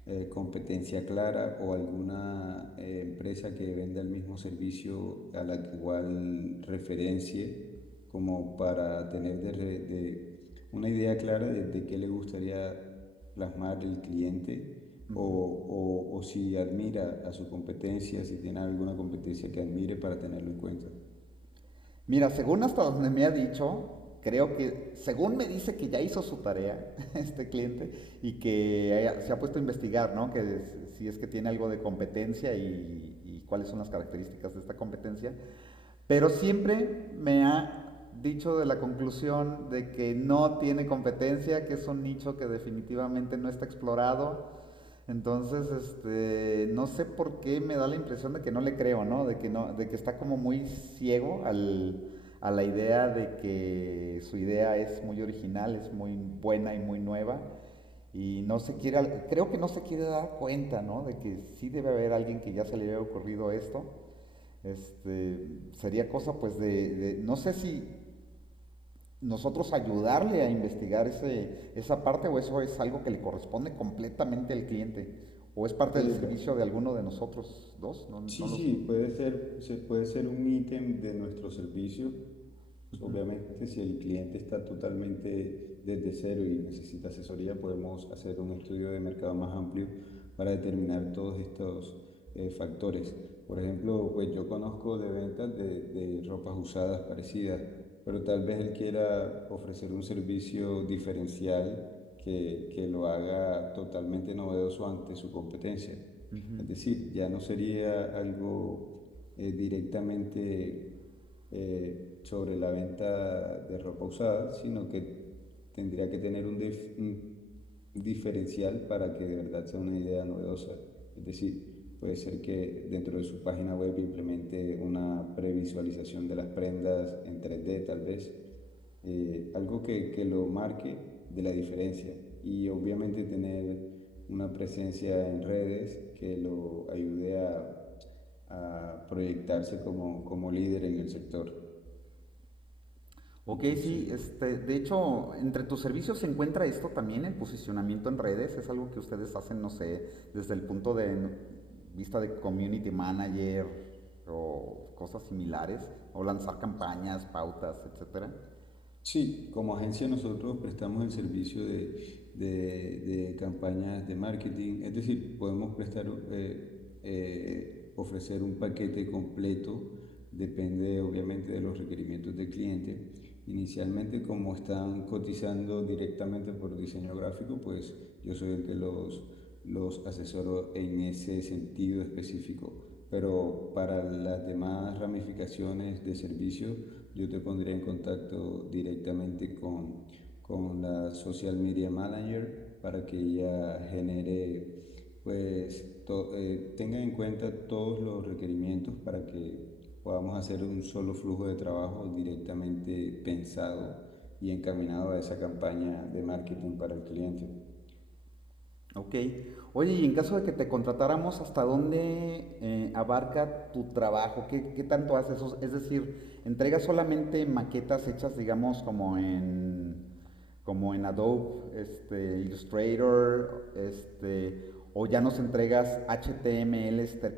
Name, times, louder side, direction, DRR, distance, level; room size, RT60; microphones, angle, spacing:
voice 1, 0.1-7.6 8.1-10.2 10.7-12.9 13.4-14.7 15.1-20.8 75.9-76.3 78.3-82.2 82.9-91.9 92.3-93.1 93.5-97.7 98.1-101.8 102.3-106.0 106.6-108.8 109.4-110.8 111.5-115.1 115.7-117.2 117.9-120.8 121.2-121.6 122.0-128.3 129.0-131.0 131.3-133.8 134.3-136.0 136.2-137.7 138.5-141.6 143.5-144.1 159.0-166.6 167.0-167.7 168.0-169.9 170.3-173.0 173.5-177.9 178.2-179.2 179.6-182.8 183.1-190.2 190.5-192.5 192.8-194.7 195.2-199.6 200.0-203.9 204.4-207.5, left 3 dB, 30° left, 7 dB, 2.5 m, -34 dB
voice 2, 22.1-23.9 24.2-35.8 36.1-37.8 38.1-44.5 45.1-52.0 52.4-57.5 58.1-63.9 64.6-67.9 69.2-75.1 75.6-78.6 82.9-83.2 106.3-106.7 143.5-151.4 151.9-153.8 154.3-155.9 156.1-157.8 158.1-158.3 208.9-220.0 220.7-224.7 225.0-227.3, right 3 dB, 25° right, 9 dB, 1.7 m, -31 dB
24.0 x 19.0 x 6.9 m, 1.5 s
cardioid pair, 90°, 20 cm